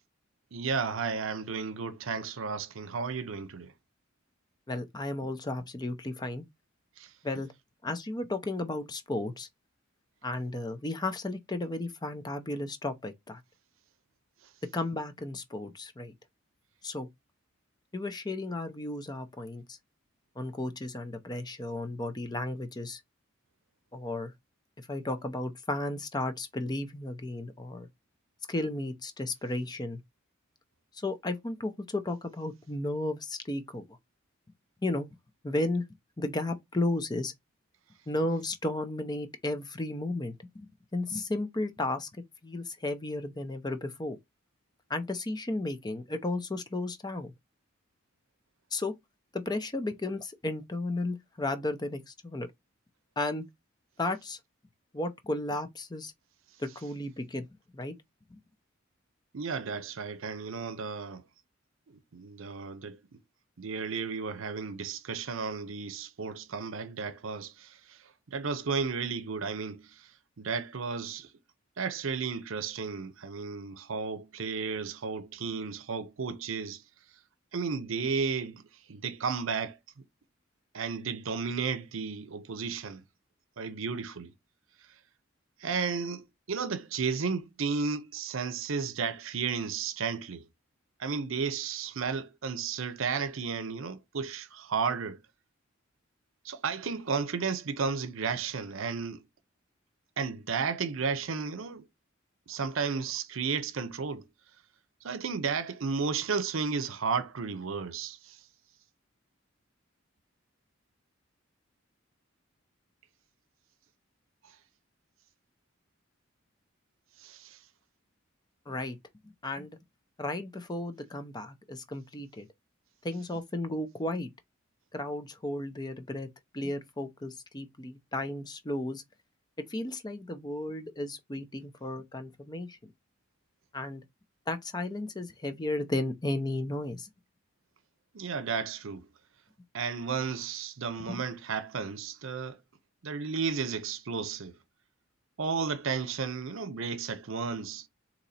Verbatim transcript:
Yeah, hi, I'm doing good. Thanks for asking. How are you doing today? Well, I am also absolutely fine. Well, as we were talking about sports, and uh, we have selected a very fantabulous topic that the comeback in sports, right? So, we were sharing our views, our points on coaches under pressure, on body languages, or if I talk about fans starts believing again, or skill meets desperation. So, I want to also talk about nerves takeover. You know, when the gap closes, nerves dominate every moment. In simple task, it feels heavier than ever before. And decision making, it also slows down. So the pressure becomes internal rather than external. And that's what collapses the truly begin, right? Yeah, that's right. And you know the the the the earlier we were having discussion on the sports comeback that was that was going really good. I mean, that was that's really interesting. I mean, how players, how teams, how coaches, I mean, they they come back and they dominate the opposition very beautifully. And you know, the chasing team senses that fear instantly. I mean, they smell uncertainty and you know push harder. So I think confidence becomes aggression, and and that aggression, you know, sometimes creates control. So I think that emotional swing is hard to reverse. Right. And right before the comeback is completed, things often go quiet. Crowds hold their breath, player focus deeply, time slows. It feels like the world is waiting for confirmation. And that silence is heavier than any noise. Yeah, that's true. And once the moment happens, the the release is explosive. All the tension, you know, breaks at once.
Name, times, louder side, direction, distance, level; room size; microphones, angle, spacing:
voice 1, 0.5-3.7 7.0-7.1 59.3-61.2 61.9-63.0 63.6-68.0 68.3-70.1 70.4-71.3 71.8-76.8 77.5-78.6 78.9-79.8 80.7-83.0 83.6-84.3 85.6-90.4 91.0-95.2 96.4-99.2 100.2-101.9 102.5-104.3 105.0-108.4 117.2-117.6 138.1-139.1 139.7-142.6 143.0-144.6 145.4-147.9, right 5 dB, 75° right, 0.6 m, -33 dB
voice 2, 4.7-6.4 7.2-7.5 7.8-9.5 10.2-13.4 14.7-16.1 16.8-17.1 17.9-19.8 20.4-23.0 23.9-24.3 24.9-27.9 28.5-30.0 30.9-33.8 34.8-35.1 35.4-35.8 36.2-37.3 38.1-40.7 40.9-44.2 44.9-47.3 48.7-49.0 49.3-52.5 53.2-53.4 54.0-54.4 54.9-56.1 56.6-57.4 57.7-57.9 58.3-58.4 118.7-119.0 119.2-119.8 120.2-122.5 123.0-124.3 124.9-126.3 126.5-129.0 129.6-132.8 133.7-134.0 134.5-137.1 141.1-141.2, left 2 dB, 20° left, 0.6 m, -34 dB
4.0 x 2.9 x 4.1 m
head